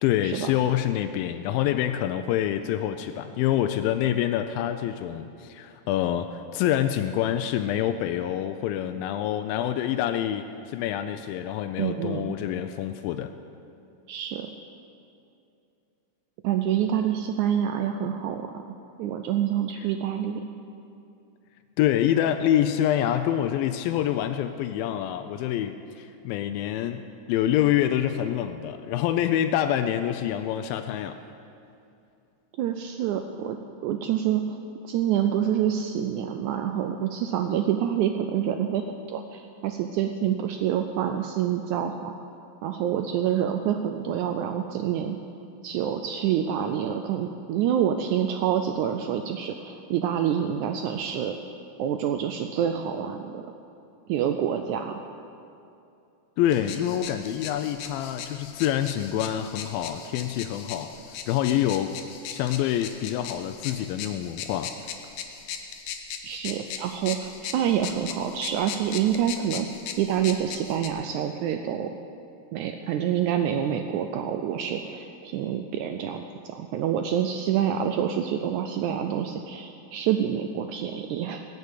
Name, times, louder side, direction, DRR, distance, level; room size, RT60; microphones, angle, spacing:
voice 1, 0.0-13.3 21.8-27.0 27.3-31.2 56.4-60.9 61.3-61.9 62.3-64.7, left 11 dB, 90° left, 8 dB, 2.3 m, -26 dB
voice 2, 11.8-12.3 14.1-14.5 16.4-18.6 19.0-20.4 32.6-33.6 33.8-34.6 34.8-42.1 42.6-45.2 45.6-51.4 51.8-53.5 54.1-55.0 66.2-69.7 70.0-71.9 72.5-81.4, right 9 dB, 85° right, 6 dB, 1.7 m, -27 dB
sound 1, 56.5-70.9, left 8 dB, 75° left, 2.3 m, -39 dB
19.0 x 6.6 x 8.3 m, 2.6 s
omnidirectional pair, 4.1 m